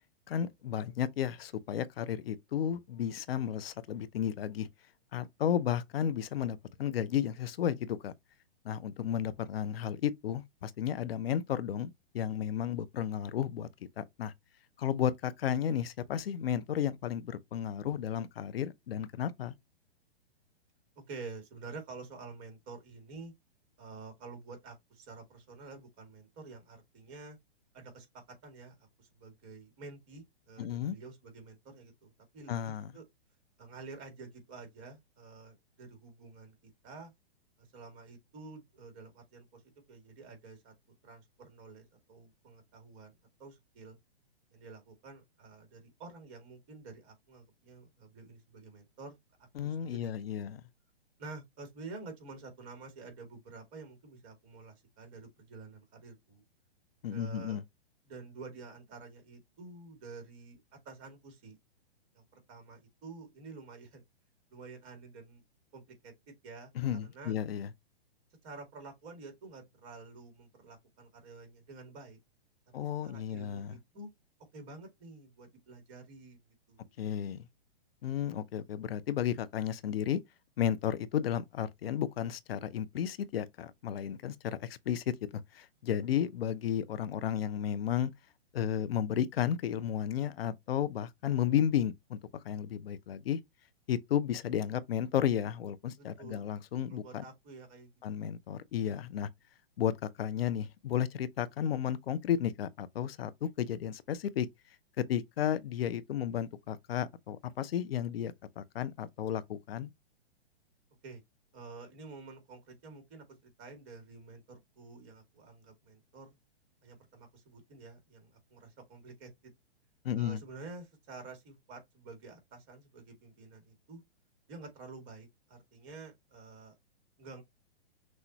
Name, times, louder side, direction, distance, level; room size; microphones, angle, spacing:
voice 1, 0.3-4.7 5.1-8.1 8.6-13.7 14.0-14.3 14.8-19.5 30.6-31.0 32.5-32.9 49.6-50.6 57.0-57.6 66.8-67.7 72.7-73.8 77.0-77.4 78.0-80.2 80.6-88.1 88.5-92.2 92.4-93.4 93.9-97.2 98.0-99.3 99.8-104.5 105.0-109.9 120.0-120.4, left 9 dB, 65° left, 0.7 m, -33 dB
voice 2, 21.0-23.3 23.8-27.4 27.7-33.0 33.6-37.1 37.6-39.6 39.9-40.7 41.0-44.0 44.5-49.2 49.6-50.5 51.2-56.4 57.1-57.6 58.1-60.6 60.8-61.6 62.1-64.0 64.5-65.4 65.7-66.7 67.0-67.3 68.4-72.2 72.8-74.1 74.5-76.9 96.0-96.5 96.9-97.9 98.2-98.3 111.0-111.2 111.5-113.2 113.6-116.3 116.8-119.5 120.2-124.0 124.5-126.7 127.2-127.4, right 3 dB, 35° right, 2.2 m, -49 dB
6.2 x 2.5 x 2.9 m
hypercardioid pair, 140°, 31 cm